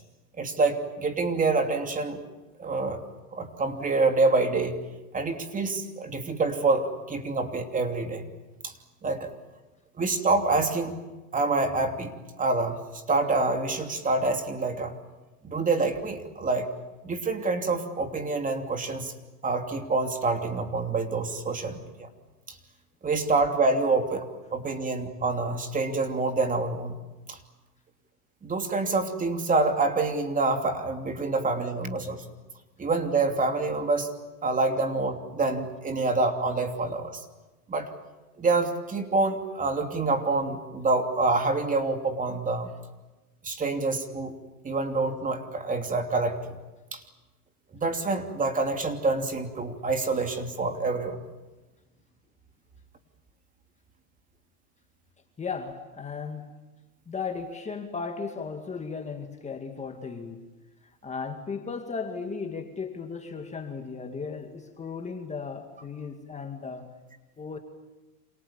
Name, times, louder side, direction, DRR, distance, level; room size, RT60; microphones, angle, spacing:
voice 1, 0.4-2.2 2.6-3.0 3.3-4.8 5.1-8.2 8.6-8.7 9.0-9.3 10.0-10.9 11.3-12.8 13.1-15.0 15.4-16.7 17.0-19.1 19.4-22.1 23.0-24.2 24.5-26.9 27.3-27.4 28.4-32.2 32.8-34.1 34.4-37.2 37.7-37.9 38.4-42.7 43.4-44.4 44.6-46.5 46.9-47.0 47.7-51.2, right 3 dB, 15° right, 5 dB, 3.0 m, -26 dB
voice 2, 55.4-56.5 57.1-60.4 61.0-66.9 67.4-67.6, left 5 dB, 15° left, 4 dB, 2.2 m, -36 dB
29.0 x 27.5 x 7.3 m, 1.1 s
supercardioid pair, 130°, 45 cm